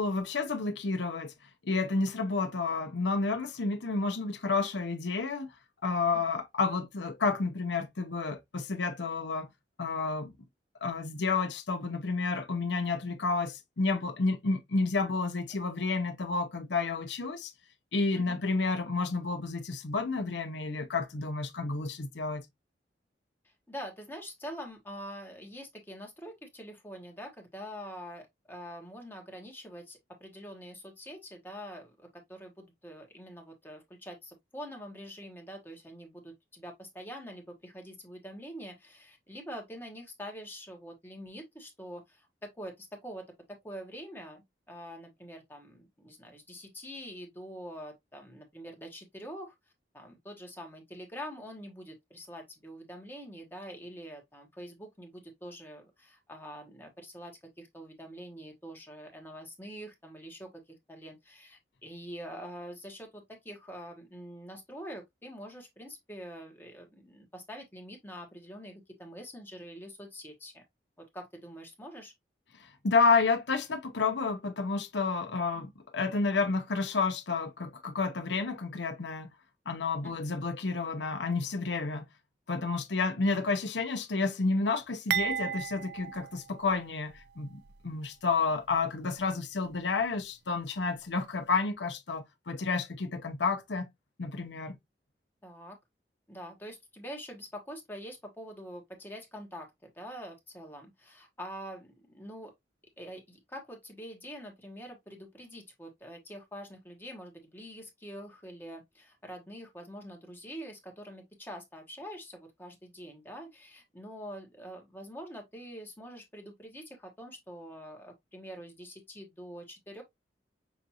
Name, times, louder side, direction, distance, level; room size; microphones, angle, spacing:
voice 1, 0.0-1.3 1.6-5.5 5.8-9.5 9.8-10.3 10.8-17.5 17.9-22.4 72.8-79.3 79.7-82.1 82.5-93.9 94.2-94.7, left 4 dB, 80° left, 0.7 m, -30 dB
voice 2, 23.4-49.5 49.9-57.3 57.6-60.6 60.9-70.6 71.0-72.1 75.5-75.6 80.0-80.1 95.4-95.8 96.3-102.5 103.0-120.0, equal, 10° left, 1.0 m, -45 dB
sound 1, 85.1-87.3 87.6-87.8 88.6-88.8, right 8 dB, 65° right, 0.3 m, -34 dB
5.8 x 2.5 x 2.7 m
head